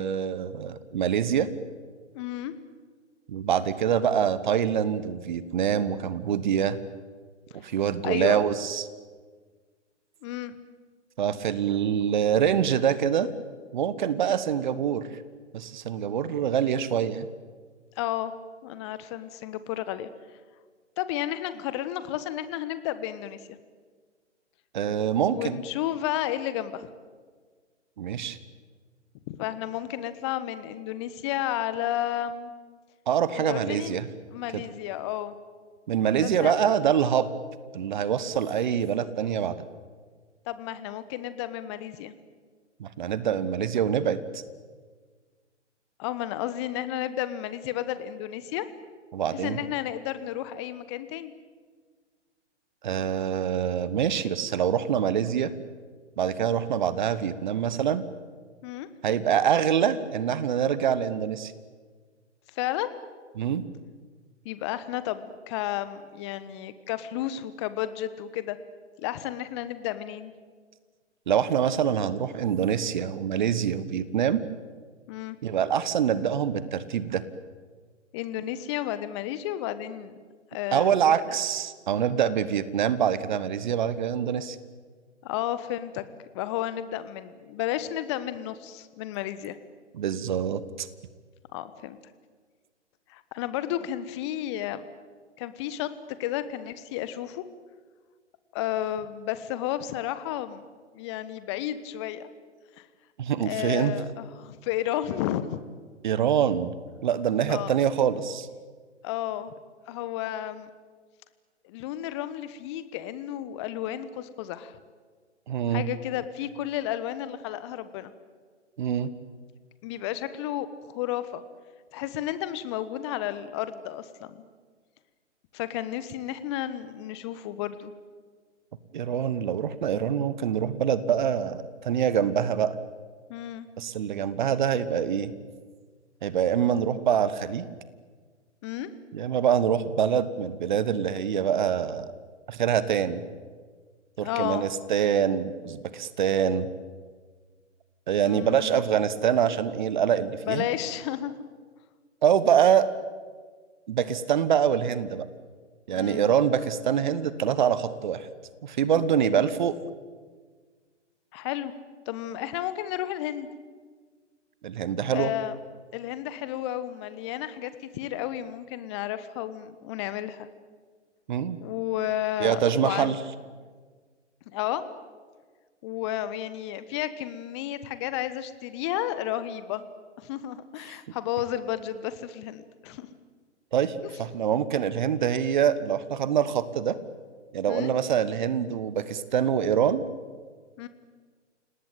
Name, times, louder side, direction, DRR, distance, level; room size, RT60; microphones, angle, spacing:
voice 1, 0.0-1.5 3.3-6.8 7.6-8.9 11.2-13.3 13.7-15.1 15.5-17.3 24.7-25.6 28.0-28.4 33.1-34.1 34.5-34.6 35.9-37.3 37.7-39.6 42.8-44.4 49.1-49.6 52.8-55.5 56.2-58.0 59.0-61.5 63.4-63.6 71.3-74.4 75.4-77.2 80.7-84.6 89.9-90.9 103.2-103.9 106.0-106.7 107.0-108.5 115.5-115.8 118.8-119.1 128.9-132.8 133.8-135.3 136.2-137.7 139.1-142.1 142.5-143.2 144.2-146.7 148.1-150.7 152.2-152.9 153.9-155.3 155.9-158.3 158.6-159.7 164.6-165.3 171.3-171.6 172.4-173.2 183.7-187.0 187.5-190.0, right 8 dB, 40° right, 15 dB, 1.4 m, -25 dB
voice 2, 2.1-2.5 8.0-8.4 10.2-10.5 18.0-18.3 18.6-20.1 21.0-23.6 25.3-26.9 29.3-32.5 33.3-34.0 34.3-35.3 36.1-36.5 40.5-42.1 46.0-48.7 49.3-51.3 58.6-58.9 62.5-62.9 64.4-68.6 69.0-70.3 75.1-75.4 78.1-80.1 80.5-81.0 85.2-86.0 86.3-89.6 91.5-92.0 93.1-94.8 95.4-95.9 96.2-97.4 98.5-100.6 100.9-102.3 102.8-102.9 103.4-105.6 107.5-107.7 109.0-109.5 109.9-110.7 111.6-114.8 115.7-118.1 119.8-121.4 121.9-124.4 125.5-127.9 133.3-133.7 138.6-138.9 144.2-144.6 148.2-148.8 150.4-151.5 155.9-156.2 161.3-161.7 162.1-163.5 165.1-165.6 165.9-170.5 171.6-173.2 174.5-174.8 175.8-179.8 180.2-183.1 187.7-187.9 190.8-190.9, left 12 dB, 25° left, 13 dB, 1.2 m, -32 dB
29.0 x 18.5 x 9.2 m, 1.5 s
figure-of-eight pair, 130°, 36 cm